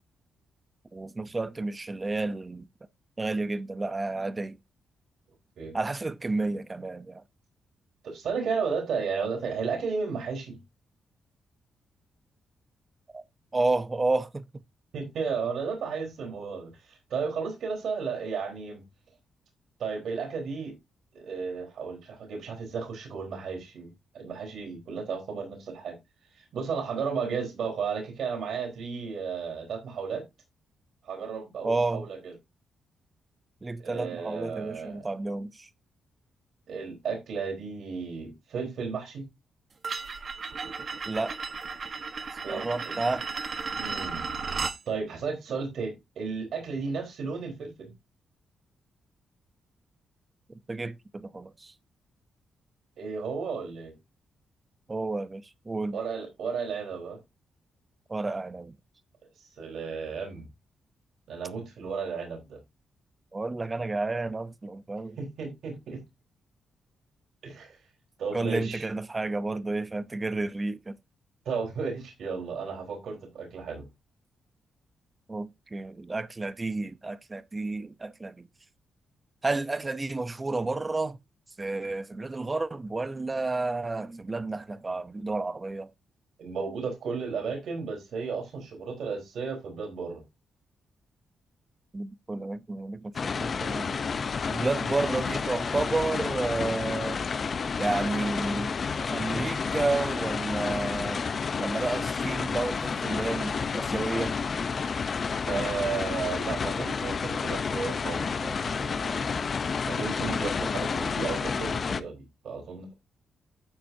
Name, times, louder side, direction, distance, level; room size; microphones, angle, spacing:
voice 1, 0.9-2.6 3.2-4.6 5.7-7.2 13.1-13.2 13.5-14.4 31.6-32.1 33.6-35.7 41.1-41.4 42.5-43.3 50.7-51.7 54.9-56.0 58.1-58.7 63.3-65.2 68.3-71.0 75.3-78.5 79.4-81.2 81.6-85.9 91.9-94.1 94.5-97.3 97.8-101.2 101.6-104.4, right 3 dB, 20° right, 0.7 m, -31 dB
voice 2, 8.0-10.6 14.9-18.8 19.8-20.7 21.1-25.9 26.4-30.2 31.0-32.3 33.8-35.1 36.7-39.3 42.4-43.0 43.7-44.3 44.5-47.9 53.0-53.9 55.9-57.2 59.6-60.5 61.3-62.6 65.2-66.0 67.4-67.8 68.2-68.9 71.5-73.8 86.4-90.2 105.5-109.2 109.8-112.9, right 5 dB, 65° right, 4.1 m, -34 dB
sound 1, 39.8-44.8, right 5 dB, 35° right, 1.3 m, -34 dB
sound 2, 93.2-112.0, left 5 dB, 35° left, 0.7 m, -30 dB
11.5 x 9.3 x 2.7 m
wide cardioid pair, 165°, 0 cm